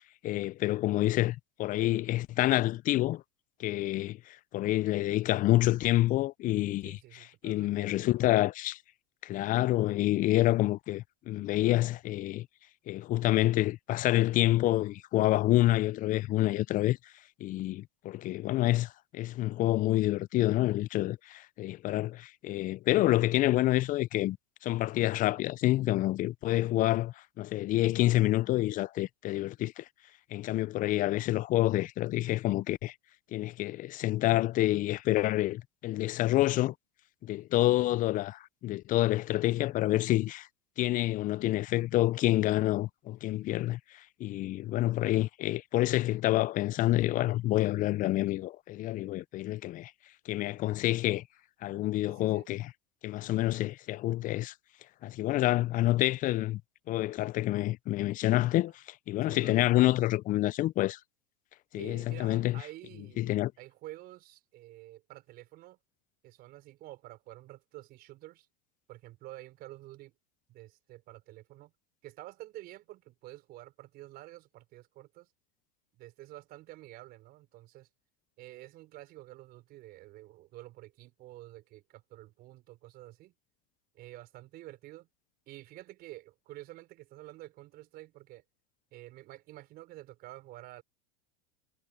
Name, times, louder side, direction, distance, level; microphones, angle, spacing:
voice 1, 0.2-3.2 3.6-8.8 9.2-12.5 12.9-17.0 17.4-24.4 24.6-29.9 30.3-32.9 33.3-36.7 37.2-40.5 40.8-49.9 50.3-51.2 51.6-52.7 53.0-54.5 55.0-56.6 56.9-61.0 61.7-62.6 63.2-63.5, left 16 dB, 40° left, 0.7 m, -28 dB
voice 2, 6.8-7.9 52.1-52.5 59.2-59.8 61.8-65.8 66.2-68.5 68.9-70.1 70.5-71.7 72.0-75.3 76.0-77.9 78.4-83.3 83.9-85.1 85.5-88.4 88.9-90.8, right 16 dB, 50° right, 4.4 m, -49 dB
hypercardioid pair, 90°, 20 cm